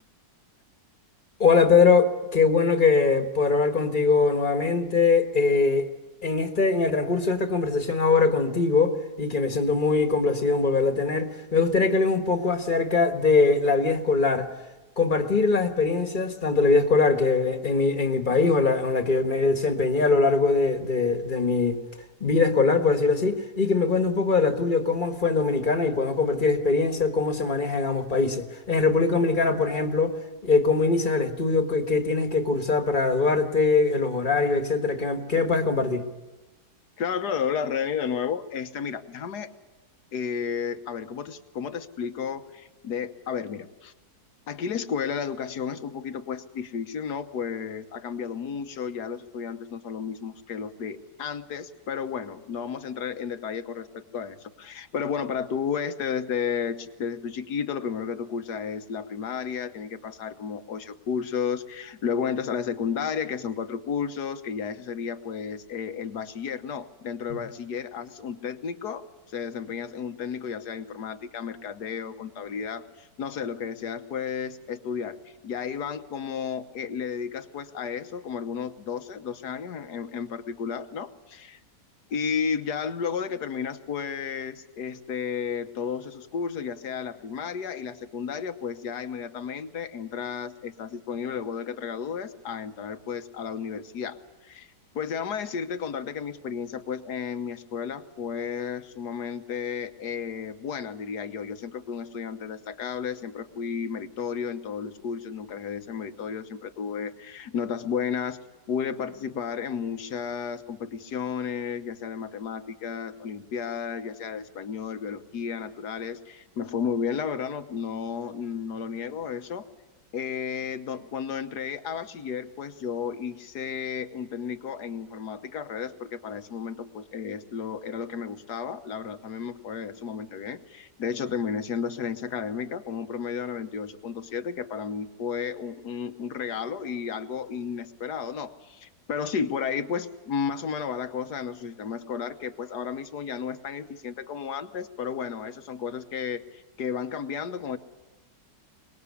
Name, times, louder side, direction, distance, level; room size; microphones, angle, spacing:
voice 1, 1.4-5.9 6.2-14.5 15.0-21.8 22.2-30.2 30.4-36.0 67.3-67.4, left 4 dB, 30° left, 1.6 m, -22 dB
voice 2, 37.0-39.5 40.1-43.9 44.5-81.6 82.1-94.7 94.9-108.4 108.7-119.7 120.1-147.8, left 7 dB, 70° left, 1.6 m, -32 dB
24.0 x 21.0 x 8.5 m
omnidirectional pair, 1.9 m